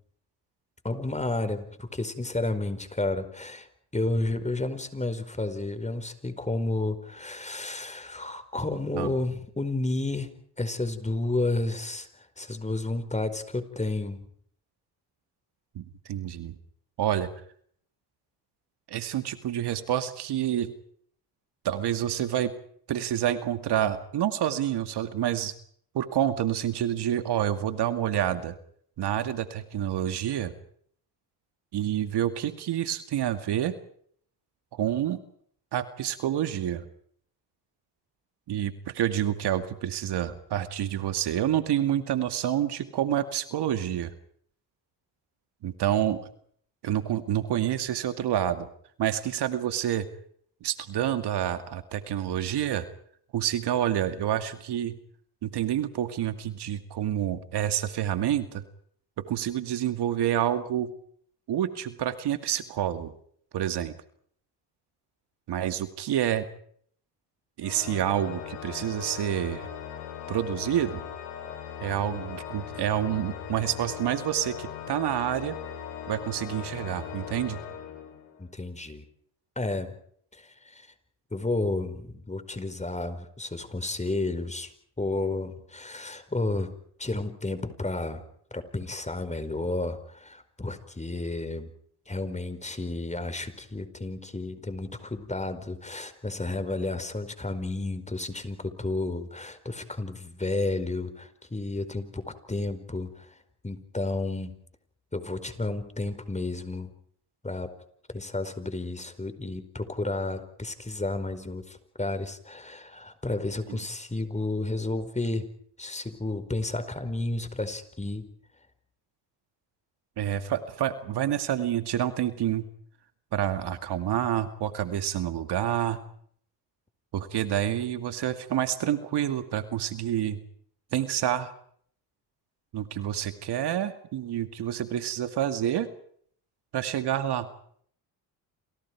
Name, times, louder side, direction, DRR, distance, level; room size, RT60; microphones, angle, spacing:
voice 1, 0.8-3.7 3.9-10.3 10.6-14.2 78.4-79.0 79.6-80.0 80.3-80.9 81.3-84.7 85.0-86.7 87.0-88.2 88.5-91.7 92.1-103.4 103.6-104.5 105.1-106.9 107.4-107.7 108.1-115.5 115.8-118.3, left 2 dB, 15° left, 10 dB, 4.9 m, -31 dB
voice 2, 15.8-16.6 17.0-17.3 18.9-20.7 21.6-22.5 22.9-25.5 25.9-28.6 29.0-30.5 31.7-33.8 34.7-35.2 35.7-36.8 38.5-44.1 45.6-46.3 46.8-48.7 49.0-50.1 50.6-52.9 53.3-55.0 55.4-58.6 59.2-60.9 61.5-63.1 63.5-63.9 65.5-66.5 67.6-69.7 70.3-71.0 71.8-75.6 76.1-77.6 113.7-113.8 120.2-122.7 123.3-126.0 127.1-130.4 130.9-131.5 132.7-135.9 136.7-137.5, right 11 dB, 65° right, 9 dB, 2.4 m, -28 dB
Organ, 67.6-78.5, left 9 dB, 90° left, 6.9 m, -39 dB
28.5 x 28.0 x 4.8 m, 0.63 s
supercardioid pair, 75°, 43 cm